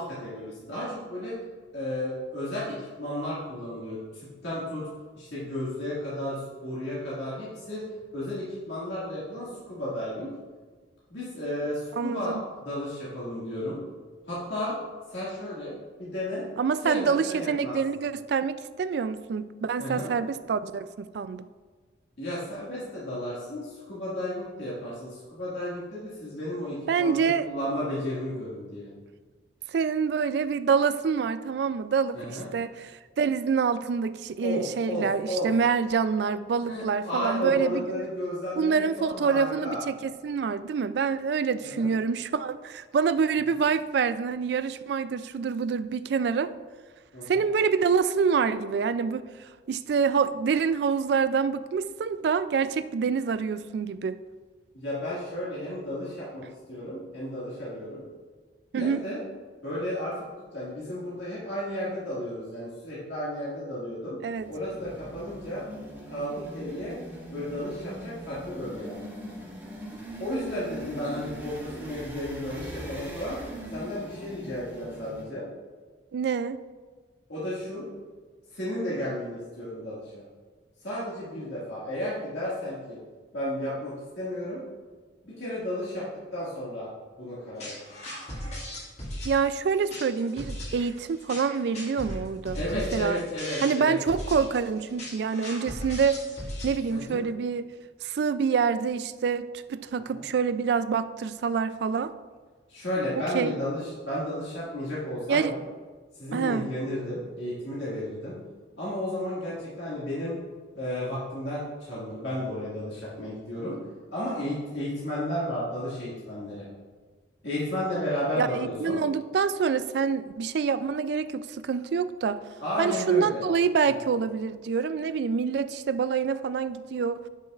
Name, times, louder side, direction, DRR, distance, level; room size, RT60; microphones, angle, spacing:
voice 1, 0.0-1.4 1.7-4.9 5.2-7.8 8.1-10.3 11.1-13.8 14.3-14.7 15.1-15.7 16.0-16.4 16.8-17.7 19.8-20.1 22.2-28.9 32.1-32.5 34.4-35.5 36.6-39.8 41.6-41.9 47.1-47.4 54.7-58.0 58.8-59.2 59.6-60.1 60.5-64.2 64.5-65.6 66.1-67.0 67.3-69.0 70.2-73.4 73.7-75.5 77.3-77.9 78.5-80.2 80.8-83.0 83.3-84.6 85.2-86.0 86.3-86.9 87.2-87.8 92.5-93.9 96.9-97.2 100.1-100.2 102.7-105.6 106.2-108.3 108.8-110.4 110.7-113.8 114.1-116.7 117.4-119.0 122.6-123.4 123.9-124.0, left 1 dB, 75° left, -9 dB, 1.9 m, -33 dB
voice 2, 11.9-12.4 16.6-21.5 26.9-27.5 29.7-38.1 38.6-46.5 47.3-54.2 58.7-59.0 64.2-64.5 76.1-76.6 89.2-93.2 93.6-96.2 96.6-97.7 98.0-102.1 103.3-103.6 105.3-105.5 106.3-106.7 118.4-122.4 122.8-127.3, right 6 dB, 60° right, 13 dB, 0.3 m, -26 dB
sound 1, 64.4-75.2, right 1 dB, 10° right, 1.9 m, -41 dB
sound 2, 87.6-97.1, equal, 35° left, 1.7 m, -38 dB
9.8 x 5.3 x 2.4 m, 1.4 s
head